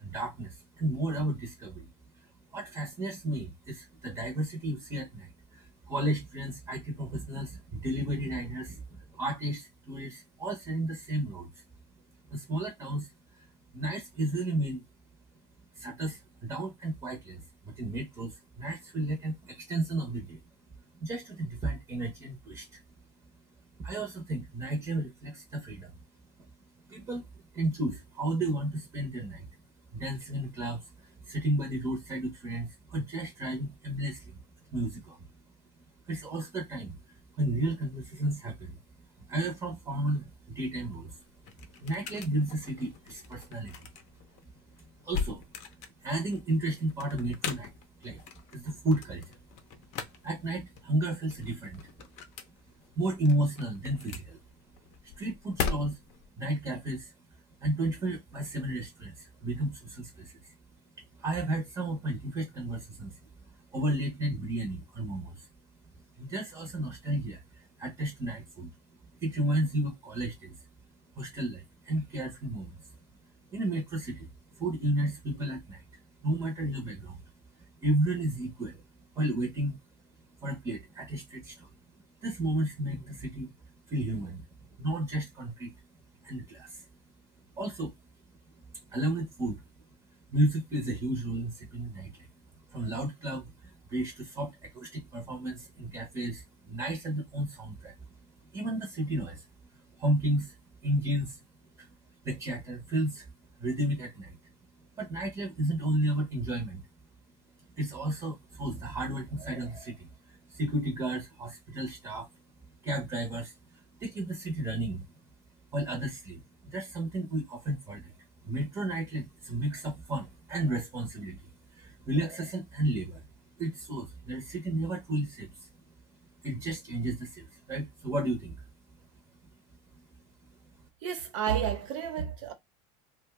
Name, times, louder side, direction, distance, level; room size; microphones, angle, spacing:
voice 1, 0.0-1.9 2.5-11.6 12.3-13.4 13.7-14.8 15.8-20.4 21.0-22.8 23.8-25.9 26.9-27.2 27.5-29.5 29.9-34.4 34.7-35.2 36.1-37.0 37.3-38.8 39.2-41.2 41.8-43.9 45.0-45.4 46.0-47.7 48.0-48.2 48.5-49.3 50.2-51.9 52.9-54.4 55.0-56.0 56.4-57.1 57.6-60.5 61.2-63.2 63.7-65.5 66.2-68.7 69.2-70.6 71.2-72.8 73.5-77.2 77.6-78.8 79.2-79.8 80.4-81.7 82.2-83.5 83.9-84.4 84.8-85.7 86.2-86.8 87.6-87.9 88.9-89.6 90.3-92.3 92.7-97.9 98.5-99.5 100.0-100.5 100.8-101.4 101.8-101.9 102.2-103.3 103.6-104.4 105.0-106.9 107.8-112.3 112.8-115.0 115.7-118.1 118.4-123.2 123.6-125.7 126.4-128.6, right 1 dB, 20° right, 0.8 m, -33 dB
sound 1, 40.9-56.3, left 6 dB, 45° left, 0.6 m, -40 dB
voice 2, 131.0-132.5, right 8 dB, 90° right, 1.0 m, -31 dB
2.6 x 2.2 x 3.2 m
cardioid pair, 155°, 16 cm